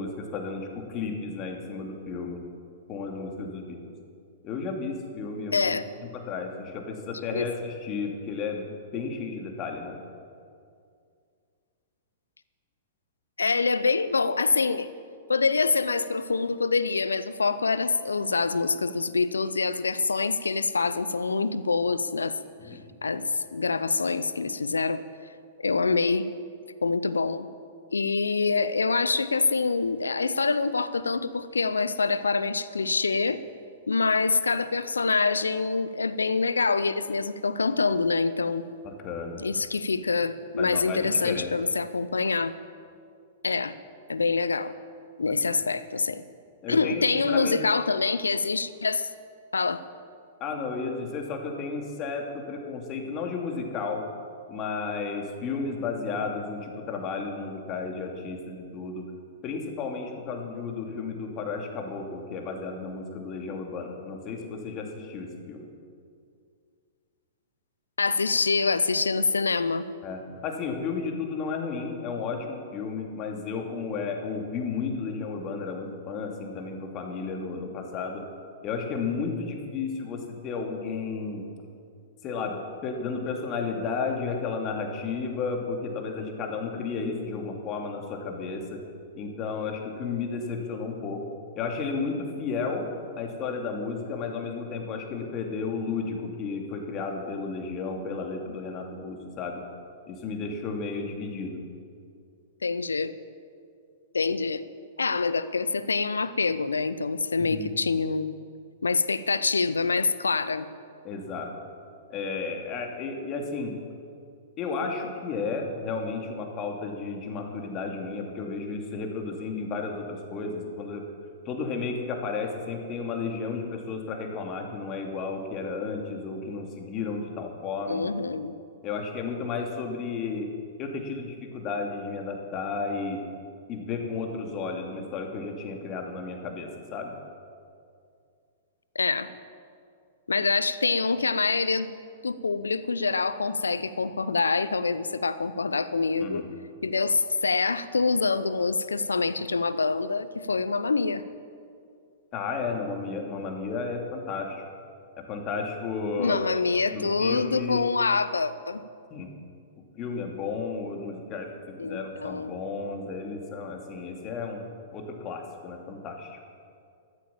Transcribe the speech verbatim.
músicas fazendo tipo clipes, né, em cima do filme, com as músicas dos Beatles. Eu já vi esse filme há é. muito tempo atrás, acho que eu preciso até reassistir, porque ele é bem cheio de detalhe, né? É, ele é bem bom, assim, poderia ser mais profundo, poderia, mas o foco era usar as músicas dos Beatles e as versões que eles fazem são muito boas nas as gravações que eles fizeram. Eu amei, ficou muito bom. E eu acho que, assim, a história não importa tanto porque é uma história claramente clichê, mas cada personagem é bem legal e eles mesmos ficam cantando, né? Então, bacana. Isso que fica mas mais interessante para você acompanhar. É, é bem legal nesse aspecto, assim. Tem um musical também que existe que é... Fala. Ah, não, eu ia dizer só que eu tenho um certo preconceito, não de musical, mas filmes baseados em tipo trabalhos musicais de artistas e tudo, principalmente por causa do, do filme do Faroeste Caboclo, que é baseado na música do Legião Urbana. Não sei se você já assistiu esse filme. Assisti, eu assisti no cinema. É. Assim, o filme de tudo não é ruim, é um ótimo filme, mas eu, como é, ouvi muito Legião Urbana, era muito fã, assim, também por família no, no passado. Eu acho que é muito difícil você ter alguém, sei lá, dando personalidade àquela narrativa, porque talvez a de cada um cria isso de alguma forma na sua cabeça. Então, eu acho que o filme me decepcionou um pouco. Eu acho ele muito fiel à história da música, mas ao mesmo tempo eu acho que ele perdeu o lúdico que foi criado pelo Legião, pela letra do Renato Russo, sabe? Isso me deixou meio dividido. Entendi. Entendi. É, mas é porque você tem um apego, né? Então você meio que tinha uma expectativa mais clara. Exato. É, e, e assim, eu acho que é realmente uma falta de, de maturidade minha, porque eu vejo isso se reproduzindo em várias outras coisas. Quando todo remake que aparece sempre tem uma legião de pessoas para reclamar que não é igual ao que era antes ou que não seguiram de tal forma. Uhum. Eu acho que é muito mais sobre eu ter tido dificuldade de me adaptar e, e ver com outros olhos uma história que eu já tinha criado na minha cabeça, sabe? É. Mas eu acho que tem um que a maioria do público geral consegue concordar, e talvez você vá concordar comigo, uhum. que deu certo usando músicas somente de uma banda, que foi o Mamma Mia. Ah, é, Mamma Mia, Mamma Mia é fantástico. É fantástico. Mamma Mia, tudo filme, com o ABBA. Sim. O filme é bom, os musicais que fizeram são bons, eles são, assim, esse é um outro clássico, né? Fantástico.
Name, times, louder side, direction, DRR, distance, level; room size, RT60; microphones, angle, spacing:
voice 1, 0.0-2.4 2.9-3.9 4.4-10.0 22.6-22.8 38.8-39.4 40.6-41.5 45.4-45.5 46.6-47.6 50.4-54.0 54.5-59.1 59.4-65.7 70.0-78.2 78.6-81.4 82.2-88.8 89.1-91.2 91.6-92.9 93.2-99.6 100.1-101.6 107.4-107.7 111.0-111.5 112.1-113.8 114.6-121.1 121.4-128.1 128.8-130.5 130.8-133.2 133.7-137.1 146.2-146.5 152.3-154.6 155.2-156.6 156.9-157.9 159.1-159.3 159.9-166.4, left 4 dB, 35° left, 2 dB, 2.7 m, -33 dB
voice 2, 5.5-5.8 7.3-7.4 13.4-14.9 15.3-22.4 23.0-25.0 25.6-26.3 26.8-27.5 27.9-33.4 33.9-38.6 39.4-42.5 43.4-43.7 44.1-44.7 45.2-46.2 46.7-49.1 49.5-49.8 68.0-69.9 102.6-103.1 104.1-104.6 105.0-108.4 108.8-110.7 127.9-128.5 138.9-139.3 140.3-141.9 142.2-146.4 146.8-151.2 156.2-158.8 161.8-162.6, left 4 dB, 80° left, 15 dB, 0.7 m, -25 dB
14.0 x 13.0 x 7.3 m, 2.3 s
figure-of-eight pair, 110°, 0 cm